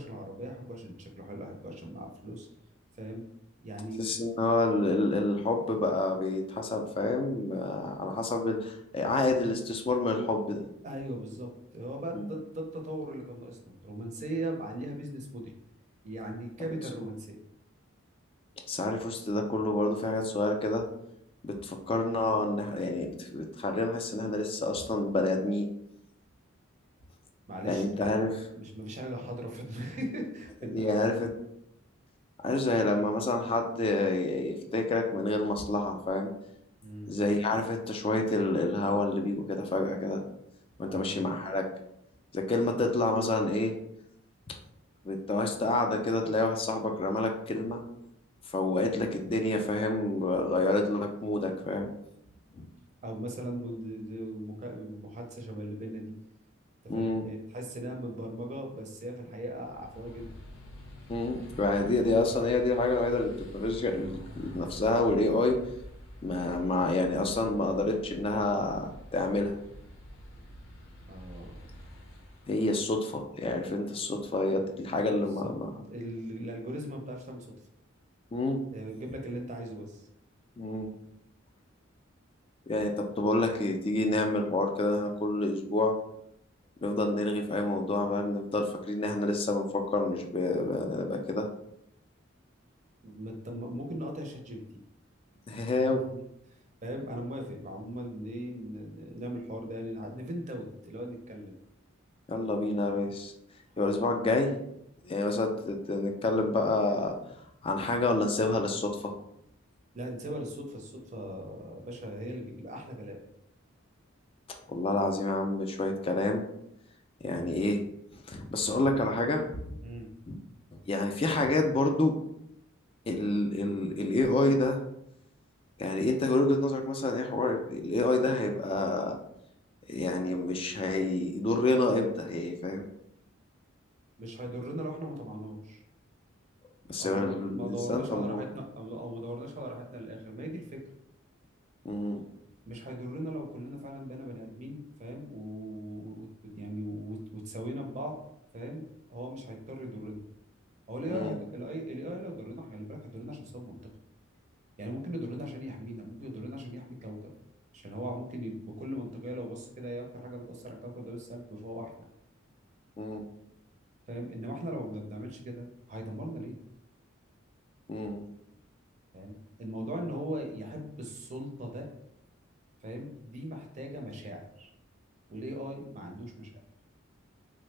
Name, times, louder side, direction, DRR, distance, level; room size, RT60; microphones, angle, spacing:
voice 1, 0.0-2.5 3.0-3.2 3.6-4.1 10.8-15.5 16.0-17.4 27.5-31.2 36.8-37.1 40.8-41.2 53.0-56.1 56.8-60.3 71.1-71.7 75.4-75.5 75.9-77.5 78.7-80.0 84.0-84.2 93.0-94.6 96.1-96.3 96.8-101.5 103.0-103.1 103.8-103.9 109.9-113.2 119.8-120.1 134.2-135.8 137.0-140.8 142.7-148.2 148.5-148.8 149.1-150.2 150.9-153.8 154.8-157.3 157.7-162.0 164.1-166.6 169.1-171.9 172.8-174.7 175.3-176.5, equal, 35° right, 3 dB, 0.5 m, -39 dB
voice 2, 4.0-10.6 12.1-12.3 18.7-20.8 21.4-25.7 27.6-28.5 30.7-31.3 32.4-36.3 37.1-40.2 40.8-41.7 42.3-43.7 45.0-47.8 48.5-51.9 52.6-52.7 56.9-57.3 61.1-65.6 66.2-69.6 72.5-75.7 78.3-78.6 80.6-80.9 82.7-85.9 86.8-91.5 95.5-96.1 102.3-103.3 103.8-104.6 105.0-107.1 107.6-109.1 114.7-116.4 117.2-117.8 118.3-119.8 120.3-120.4 120.7-122.1 123.1-124.8 125.8-129.2 129.9-132.9 136.9-138.5 141.8-142.2 151.1-151.4 163.0-163.2 167.9-168.2, left 2 dB, 25° left, 4 dB, 0.3 m, -28 dB
sound 1, 59.6-73.0, equal, 90° left, 0.7 m, -48 dB
3.4 x 2.0 x 3.2 m, 0.77 s
head